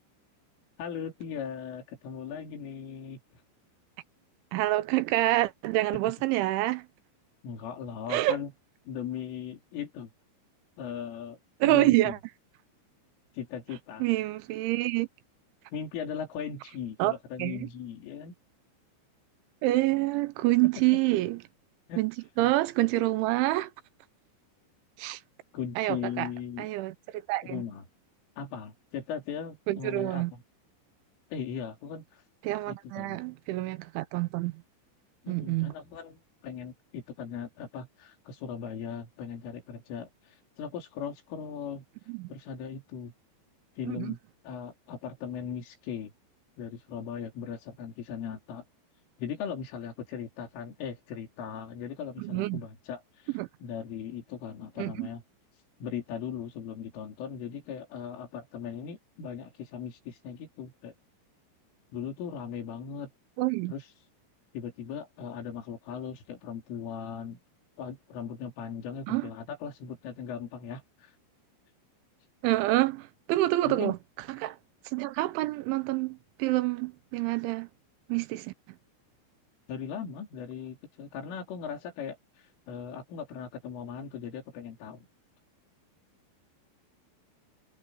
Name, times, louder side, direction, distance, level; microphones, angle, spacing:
voice 1, 0.8-3.4 5.9-6.0 7.4-8.5 8.9-10.1 10.8-12.1 13.3-14.0 15.7-18.3 21.9-22.0 22.4-22.5 25.5-26.7 27.5-27.8 28.4-30.4 31.3-32.2 32.7-33.2 35.2-41.8 42.3-43.1 43.8-44.2 44.4-46.1 46.6-48.6 49.2-53.3 53.6-55.2 55.8-60.9 61.9-63.1 63.7-63.9 64.5-67.4 67.8-71.1 73.6-73.9 79.7-85.1, left 7 dB, 80° left, 6.3 m, -38 dB
voice 2, 4.5-6.9 8.1-8.4 11.6-12.2 14.0-15.1 17.0-17.1 17.4-17.7 19.6-21.4 22.0-23.7 25.0-25.2 25.8-26.3 26.6-27.6 29.7-30.3 32.4-34.6 35.3-35.7 42.1-42.3 43.8-44.2 52.2-52.6 53.3-53.5 54.8-55.1 63.4-63.7 69.1-69.3 72.4-74.0 74.3-74.6 74.9-77.7 78.1-78.5, right 18 dB, 80° right, 3.1 m, -27 dB
omnidirectional pair, 5.6 m